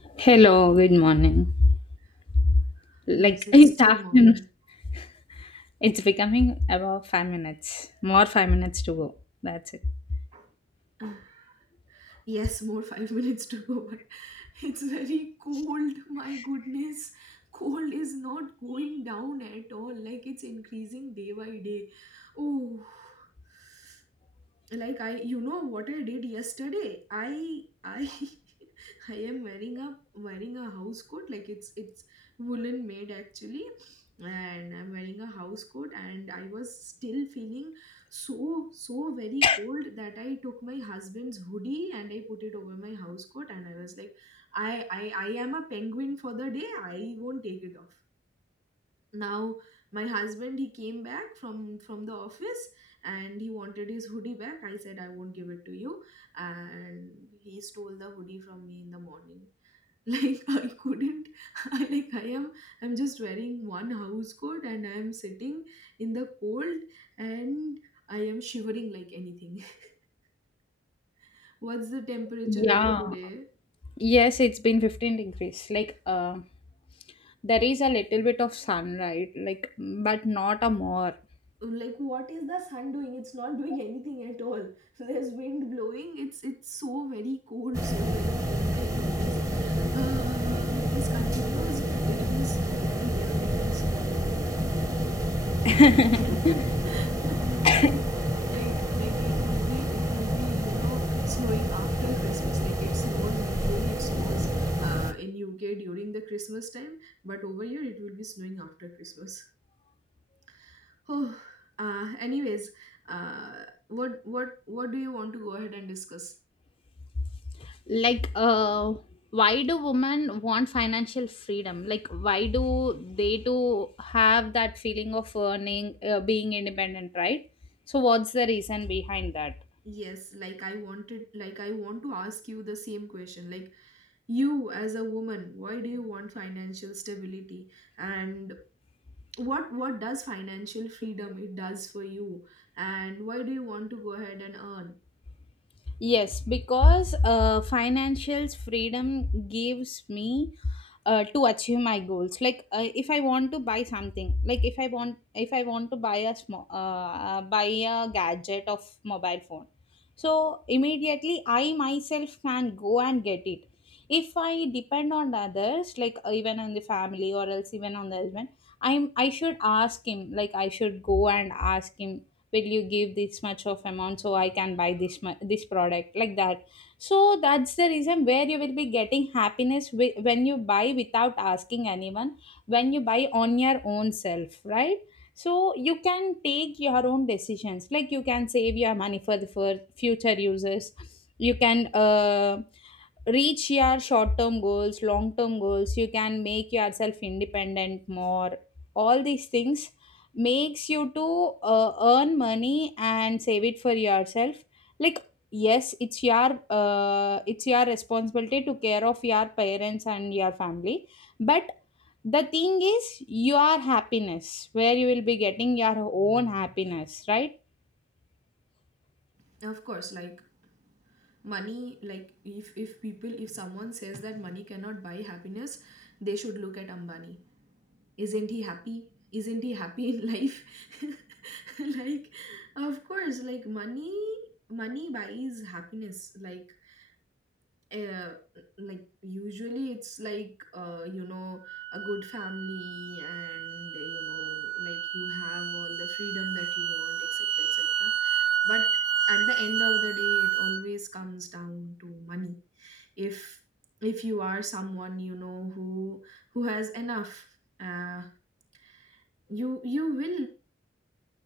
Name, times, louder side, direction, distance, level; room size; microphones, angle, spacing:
voice 1, 0.0-1.7 2.5-2.6 3.1-4.4 4.9-9.1 9.4-9.6 16.3-16.5 39.4-39.6 72.5-73.1 74.0-76.4 77.4-81.1 95.6-96.6 97.6-97.9 117.6-119.0 119.3-127.4 127.9-129.5 146.0-150.5 150.7-158.8 159.0-159.6 160.2-163.6 164.1-168.5 168.8-172.2 172.5-185.0 185.4-190.9 191.4-193.0 193.3-198.6 199.0-199.9 200.3-204.6 205.0-205.2 205.5-211.0 211.4-211.6 212.2-217.5, left 3 dB, 30° left, 0.5 m, -25 dB
voice 2, 2.9-3.5 3.8-4.4 10.3-10.5 11.0-11.5 11.9-24.0 24.7-28.3 28.8-47.9 49.1-59.5 60.1-67.8 68.1-69.9 71.3-73.5 81.6-94.5 96.8-98.1 98.5-109.5 110.5-116.3 129.8-138.6 139.3-144.9 219.6-220.4 221.4-227.4 228.2-229.0 229.3-237.1 237.9-238.4 238.8-249.0 249.3-253.6 254.0-257.5 257.8-258.3 258.8-259.2 259.5-260.5, equal, 40° right, 3.0 m, -36 dB
sound 1, 87.7-105.1, equal, 20° right, 1.1 m, -28 dB
sound 2, 241.7-250.8, right 10 dB, 80° right, 1.6 m, -29 dB
12.5 x 7.7 x 4.8 m
head